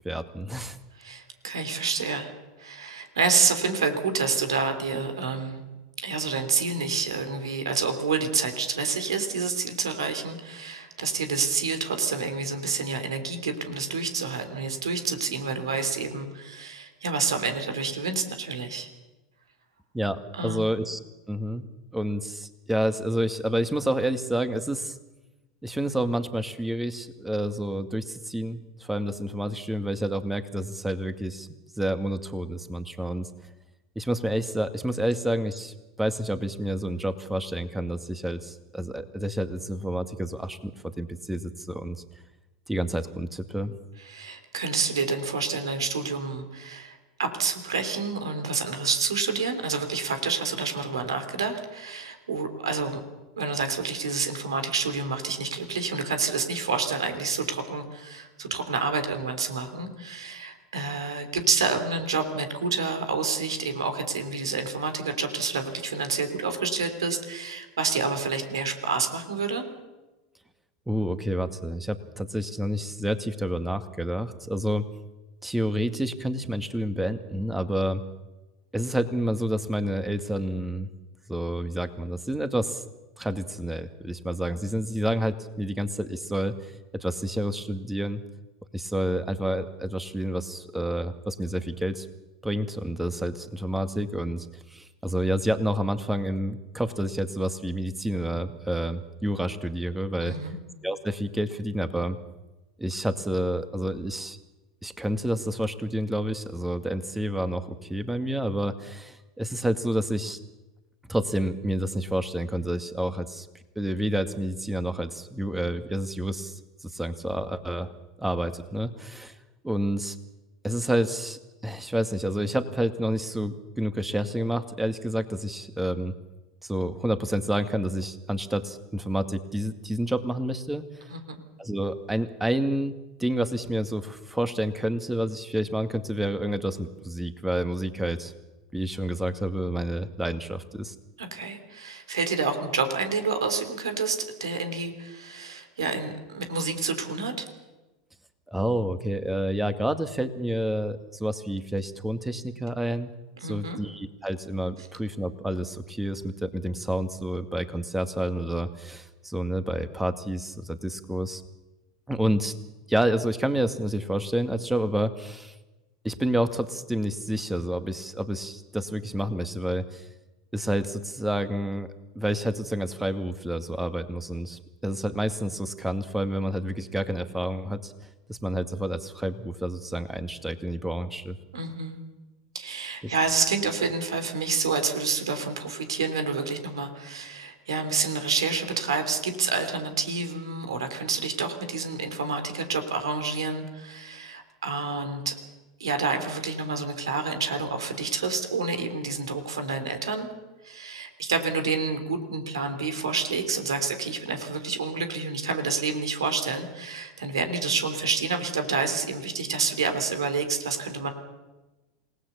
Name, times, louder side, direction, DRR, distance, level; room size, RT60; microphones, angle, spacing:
voice 1, 0.0-0.8 19.9-21.0 21.3-21.7 21.9-25.0 25.6-33.3 34.0-42.0 42.7-43.8 70.9-74.9 75.4-78.0 78.7-80.9 81.3-82.8 83.2-88.2 88.7-92.1 92.4-100.3 100.8-102.2 102.8-104.4 104.8-110.4 111.1-113.5 113.8-117.9 118.2-119.4 119.6-120.2 120.6-126.1 126.6-131.1 131.6-132.9 133.2-138.3 138.7-140.9 148.5-153.1 153.4-161.4 162.1-162.5 162.9-165.5 166.0-170.1 170.5-171.9 172.1-177.9 178.3-181.4 183.0-183.1, right 1 dB, 5° right, 9 dB, 2.1 m, -29 dB
voice 2, 1.0-2.3 2.6-5.6 6.0-18.9 20.4-20.7 44.1-53.0 53.4-69.7 100.2-100.6 131.1-131.2 141.2-147.5 153.4-153.8 181.5-182.0 182.5-195.3 195.8-200.3 200.6-211.1, right 4 dB, 80° right, 8 dB, 3.4 m, -28 dB
28.0 x 19.0 x 7.0 m, 1.1 s
hypercardioid pair, 85°, 3 cm